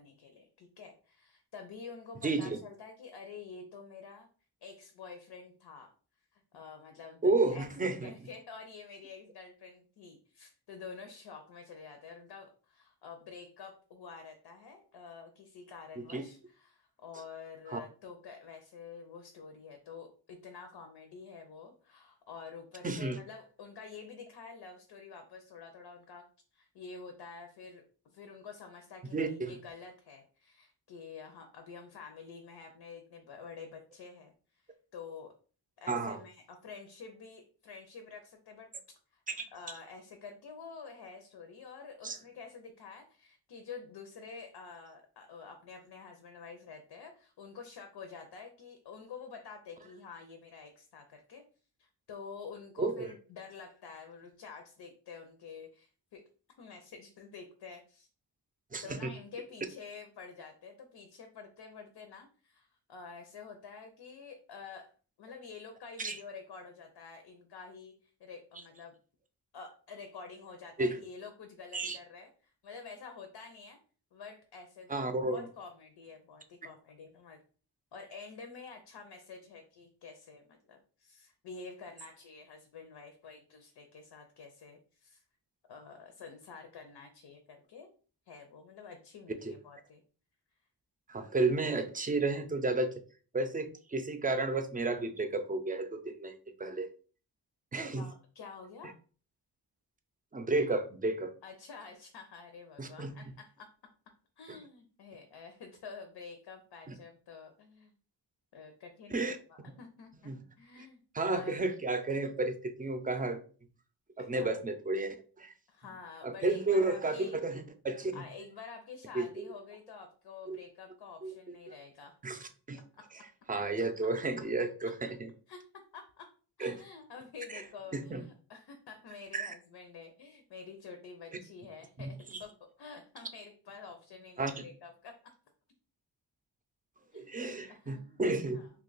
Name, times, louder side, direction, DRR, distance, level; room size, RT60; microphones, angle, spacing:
voice 1, 0.0-4.3 4.6-5.9 6.3-26.2 26.5-35.3 35.8-38.7 39.1-39.2 39.5-51.4 51.8-56.2 56.6-58.1 58.8-64.9 65.2-68.9 69.5-73.8 74.1-77.4 77.9-85.2 85.7-87.9 88.3-90.0 97.9-99.0 101.4-103.7 104.4-107.9 108.5-110.3 110.6-111.0 111.3-111.6 114.2-114.6 115.7-117.4 118.1-122.1 123.0-123.1 125.5-125.7 125.9-126.3 126.6-132.5 132.8-135.2 137.1-137.4 137.7-138.2 138.5-138.7, left 5 dB, 85° left, 5 dB, 0.6 m, -49 dB
voice 2, 2.2-2.6 7.2-8.1 16.1-16.2 17.7-17.8 22.8-23.2 29.1-29.6 35.9-36.2 39.3-39.5 42.0-42.2 52.8-53.1 58.7-59.1 66.0-66.2 70.8-71.0 71.7-72.0 74.9-75.4 89.4-89.5 91.1-92.9 93.3-96.3 96.6-96.9 97.7-98.1 100.3-101.3 102.8-103.1 104.5-104.6 109.1-109.4 110.3-110.4 111.1-113.4 114.2-115.5 116.2-118.2 119.1-119.4 120.5-120.6 121.2-121.6 122.2-122.8 123.5-125.3 126.6-126.8 127.5-127.6 127.9-128.2 129.3-129.5 132.0-132.4 134.4-134.6 137.1-138.6, right 2 dB, 20° right, 8 dB, 0.4 m, -32 dB
2.8 x 2.3 x 3.9 m, 0.40 s
wide cardioid pair, 110°, 41 cm